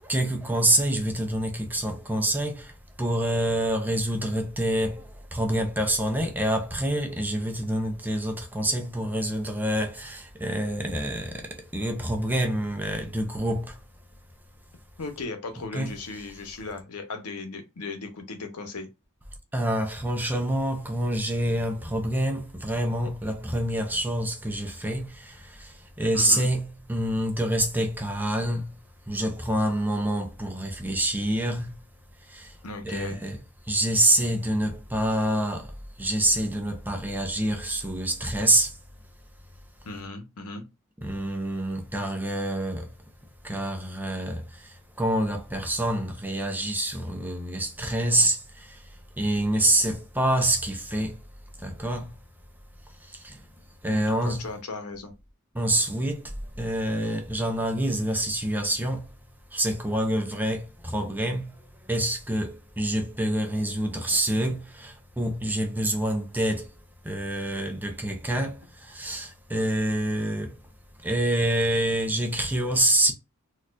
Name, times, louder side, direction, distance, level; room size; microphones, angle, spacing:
voice 1, 0.0-13.8 15.7-15.9 19.5-28.8 29.1-31.8 32.2-32.6 32.8-33.4 33.6-38.8 41.0-42.9 43.4-51.2 51.6-52.1 53.0-53.4 53.8-54.4 55.5-59.1 59.5-66.8 67.0-70.6 71.0-73.1, right 1 dB, 10° right, 0.5 m, -27 dB
voice 2, 15.0-18.9 26.1-26.5 32.6-33.2 39.8-40.6 53.9-55.1, left 3 dB, 85° left, 0.9 m, -37 dB
4.1 x 2.4 x 2.4 m
head